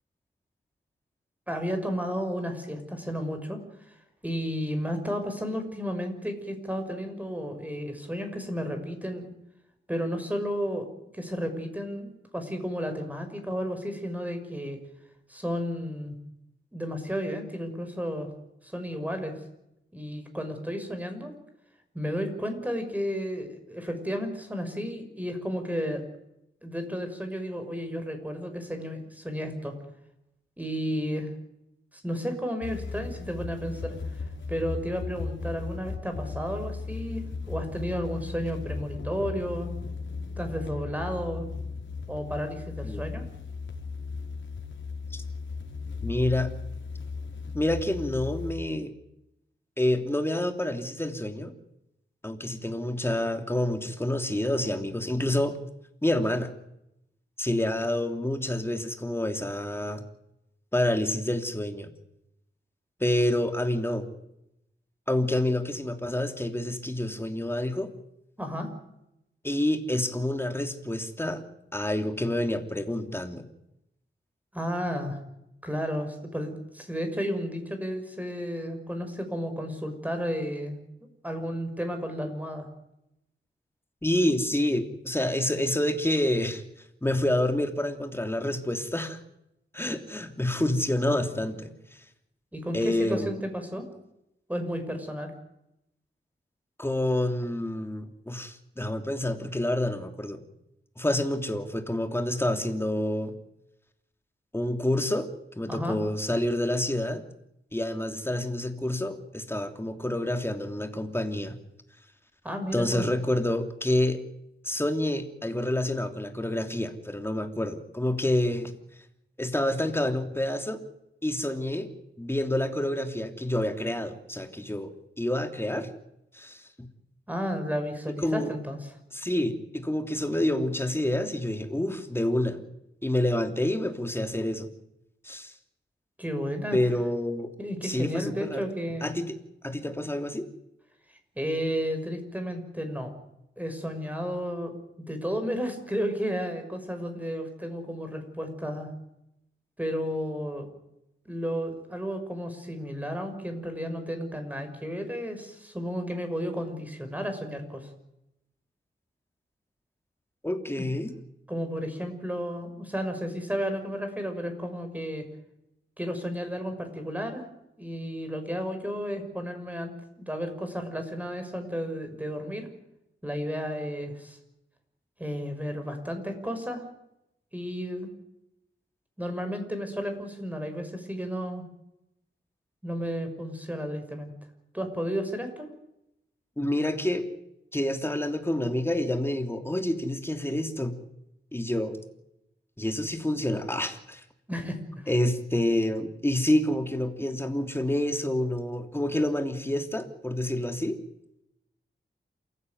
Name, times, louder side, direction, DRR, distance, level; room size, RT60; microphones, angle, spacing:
voice 1, 1.5-3.6 3.9-4.0 4.2-9.3 9.9-10.9 11.1-14.8 15.3-16.2 16.7-18.3 18.6-19.4 19.9-21.3 21.9-26.0 26.6-29.8 30.6-31.3 31.9-34.0 34.5-39.7 40.4-41.5 42.1-43.3 68.4-68.7 74.5-75.2 75.6-80.8 81.2-82.7 92.5-93.9 94.5-95.3 105.7-106.0 112.4-113.1 127.3-128.9 136.2-136.8 137.6-139.1 141.1-143.1 143.6-148.9 149.8-150.7 151.3-157.9 160.8-160.9 161.5-165.3 166.0-167.5 167.8-169.9 170.2-172.7 173.2-174.4 175.2-176.8 177.5-178.1 179.2-181.7 182.8-184.3 184.7-185.7 194.5-195.1, equal, 10° right, 6 dB, 6.2 m, -32 dB
sound 1, 32.6-48.5, left 4 dB, 85° left, 4.9 m, -36 dB
voice 2, 46.0-46.5 47.5-48.9 49.8-51.5 52.2-55.6 56.0-56.5 57.4-60.0 60.7-61.9 63.0-64.1 65.1-67.9 69.4-71.4 71.7-73.4 84.0-86.6 87.0-89.2 89.7-91.7 92.7-93.3 96.8-100.4 101.0-103.3 104.5-105.3 105.6-107.2 107.7-111.6 112.7-114.2 114.6-118.7 119.4-120.8 121.2-121.9 122.2-124.9 125.2-125.9 126.3-126.6 128.2-128.6 129.1-132.6 133.0-134.7 135.2-135.5 136.7-137.5 137.8-138.7 139.0-139.4 139.6-140.5 160.4-161.1 186.6-187.3 187.7-190.9 191.5-192.0 192.8-194.2 195.1-201.0, left 1 dB, 10° left, 6 dB, 3.0 m, -28 dB
28.0 x 15.5 x 9.4 m, 0.85 s
wide cardioid pair, 90°, 19 cm